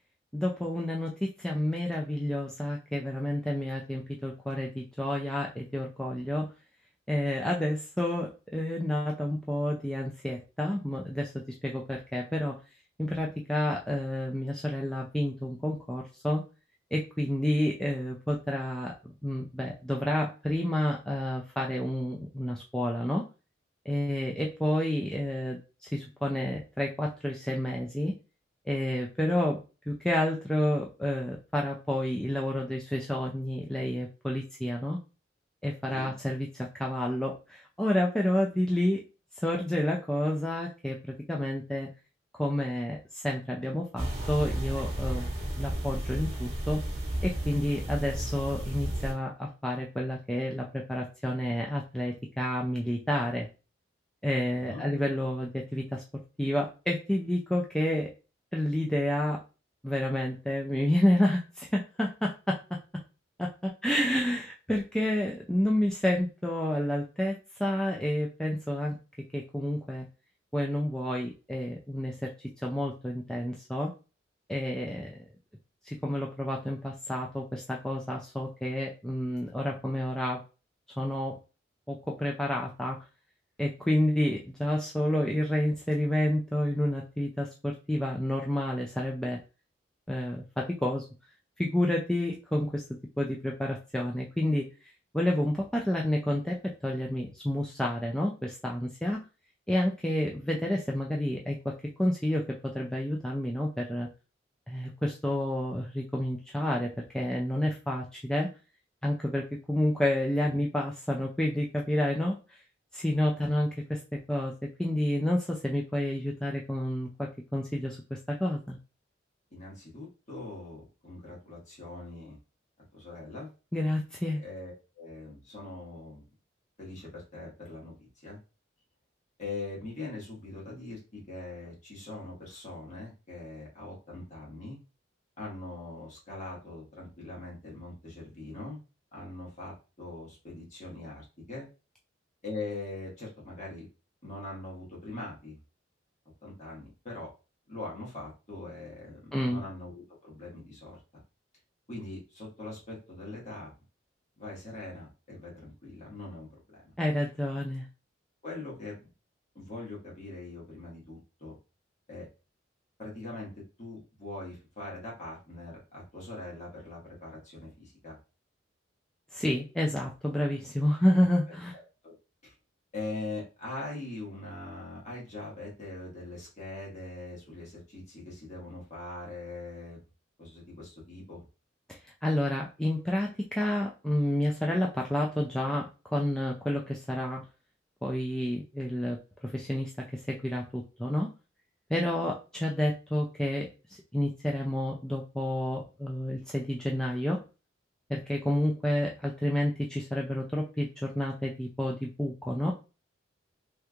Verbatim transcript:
Dopo una notizia meravigliosa che veramente mi ha riempito il cuore di gioia e di orgoglio, ehm, adesso è nata un po' di ansietta, ma adesso ti spiego perché, però in pratica, ehm, mia sorella ha vinto un concorso e quindi, ehm, potrà mhmm, beh, dovrà prima, ehm, fare un una scuola, no, ehm, e poi, ehm, si suppone tra i quattro e i sei mesi. Ehm, però più che altro, uhm, farà poi il lavoro dei suoi sogni. Lei è polizia, no, e farà servizio a cavallo. Ora però di lì sorge la cosa che praticamente, come sempre abbiamo fatto, io, uhm, l'appoggio in tutto e quindi adesso inizia a fare quella che è la preparazione atletica militare ehm, a Mh-mh. livello di attività sportiva e ti dico che l'idea veramente mi viene l'ansia. Perché non mi sento all'altezza e penso anche che comunque, vuoi o non vuoi, è un esercizio molto intenso, ehm, siccome l'ho provato in passato questa cosa so che, mhmm, ora come ora sono poco preparata e quindi già solo il reinserimento in un'attività sportiva normale sarebbe, ehm, faticoso, figurati con questo tipo di preparazione. Quindi volevo un po' parlarne con te per togliermi smussare, no, quest'ansia e anche vedere se magari hai qualche consiglio che potrebbe aiutarmi, no, per, ehm, questo ricominciare, perché non è facile, anche perché comunque gli anni passano, quindi capirai, no, si notano anche queste cose, quindi non so se mi puoi aiutare con qualche consiglio su questa cosa. Innanzitutto congratulazioni a tua sorella, Grazie. e, ehm, sono felice per te e per la notizia. E mi viene subito da dirti che ci sono persone che a ottanta anni hanno scalato tranquillamente il Monte Cervino, hanno fatto spedizioni artiche e certo magari non hanno avuto primati a ottanta anni, però lo hanno fatto e, mhmm, non Mh, hanno avuto problemi di sorta. Quindi sotto l'aspetto dell'età vai serena e vai tranquilla, non è un problema. hai ragione. Quello che voglio capire io prima di tutto è praticamente tu vuoi fare da partner a tua sorella per la preparazione fisica. Sì, esatto, bravissimo. Perfetto. Ehm, hai una hai già avete delle schede sugli esercizi che si devono fare, cose di questo tipo? Allora, in pratica, mhmm, mia sorella ha parlato già con quello che sarà poi il professionista che seguirà tutto, no, però ci ha detto che s inizieremo dopo, uhm, il sei di gennaio, perché comunque altrimenti ci sarebbero troppe giornate tipo di buco, no?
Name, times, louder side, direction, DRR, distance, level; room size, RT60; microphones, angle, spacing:
voice 1, 0.3-6.5 7.1-11.3 11.6-12.5 13.0-16.4 16.9-18.9 19.2-23.2 23.9-28.1 28.7-29.6 29.9-35.0 35.6-39.0 39.4-41.0 41.3-41.9 42.3-45.3 45.6-46.8 47.2-53.5 54.2-56.0 56.4-58.1 58.5-59.4 59.8-62.6 63.4-69.0 69.3-70.1 70.5-72.3 72.6-73.9 74.5-75.2 75.8-80.4 81.0-81.4 81.9-83.0 83.6-89.4 90.1-91.1 91.6-92.8 93.2-94.7 95.1-96.6 96.8-99.2 99.7-101.7 102.0-104.1 104.7-108.5 109.0-112.4 112.9-114.5 114.8-118.0 118.3-118.8 123.7-124.4 149.3-149.6 157.0-157.9 169.3-171.7 182.2-187.4 188.0-189.2 189.4-189.9 190.3-191.3 191.9-197.4 198.1-202.7, left 1 dB, 5° left, -1 dB, 0.3 m, -29 dB
sound 1, 44.0-49.1, right 1 dB, 40° right, 1.2 m, -33 dB
voice 2, 54.6-54.9 110.4-110.6 113.4-113.5 119.5-122.4 122.9-123.5 124.4-126.2 126.8-128.4 129.4-134.8 135.4-138.8 139.1-141.7 142.4-143.9 144.2-145.6 146.4-147.3 147.7-151.0 151.9-153.7 154.4-156.8 158.4-159.1 159.5-161.5 162.1-162.3 163.0-163.5 163.8-168.2 171.0-171.3 171.7-172.1 172.4-172.5 172.9-180.0 180.4-181.4, left 2 dB, 40° left, -4 dB, 1.5 m, -42 dB
3.3 x 3.0 x 2.4 m, 0.32 s
head